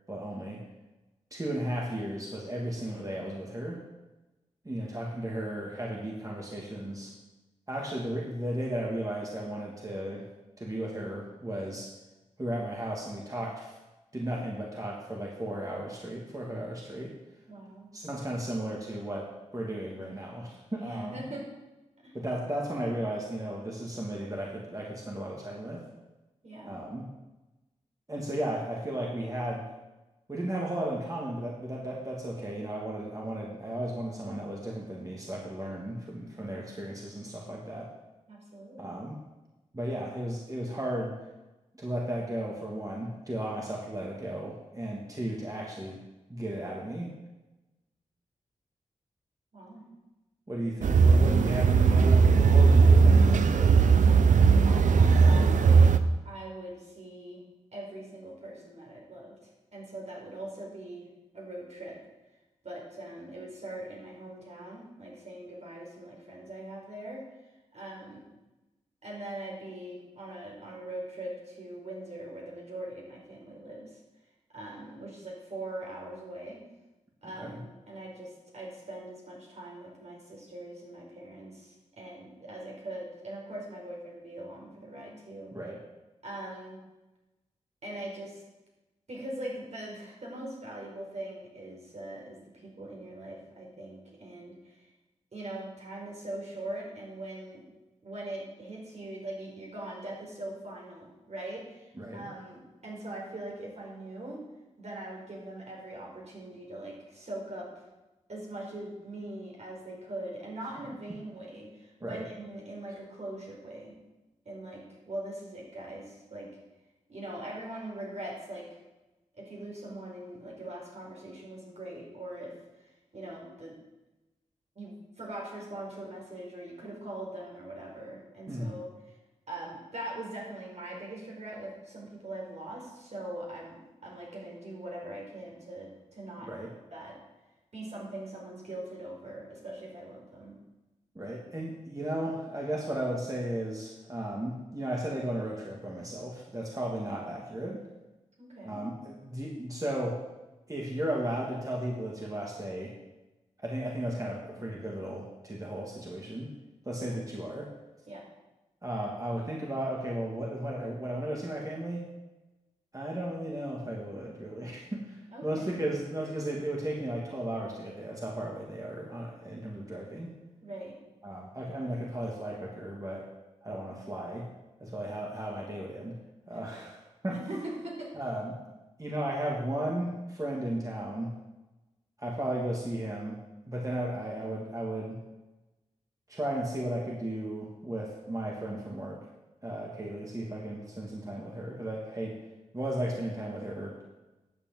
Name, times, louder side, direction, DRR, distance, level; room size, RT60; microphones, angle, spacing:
voice 1, 0.1-0.6 1.3-3.8 4.6-7.1 7.7-10.3 10.6-11.9 12.4-13.8 14.1-17.1 17.9-21.2 22.1-25.9 26.6-27.1 28.1-29.7 30.3-37.9 38.8-39.2 39.7-41.2 41.8-46.0 46.3-47.1 50.5-53.7 77.4-77.5 85.5-85.8 102.0-102.3 112.0-112.3 128.5-128.8 136.5-136.7 141.1-147.8 148.6-150.2 150.7-152.9 153.6-156.5 156.8-157.7 158.8-162.1 162.9-170.3 171.2-173.3 173.6-174.5 174.8-176.2 176.5-177.4 178.2-178.6 179.0-181.3 182.2-185.2 186.3-189.2 189.6-192.4 192.7-194.1, right 1 dB, 25° right, -3 dB, 2.8 m, -35 dB
voice 2, 17.5-17.9 20.8-21.5 22.0-22.1 26.4-26.7 38.3-39.0 49.5-49.8 54.6-57.4 57.7-61.1 61.3-62.0 62.6-67.2 67.7-68.2 69.0-74.0 74.5-76.6 77.2-85.5 86.2-86.8 87.8-88.4 89.1-94.9 95.3-97.6 98.0-104.4 104.8-107.7 108.3-113.9 114.4-116.5 117.1-118.8 119.4-123.7 124.7-129.1 129.5-136.5 136.9-137.2 137.7-140.5 148.4-148.8 157.1-157.2 158.1-158.2 165.3-165.7 170.6-171.0 176.5-176.6 177.3-178.2, right 1 dB, 60° right, -3 dB, 4.8 m, -42 dB
sound 1, 50.8-56.0, right 5 dB, 80° right, 0.7 m, -19 dB
11.0 x 7.0 x 7.6 m, 1.1 s
cardioid pair, 45°, 13 cm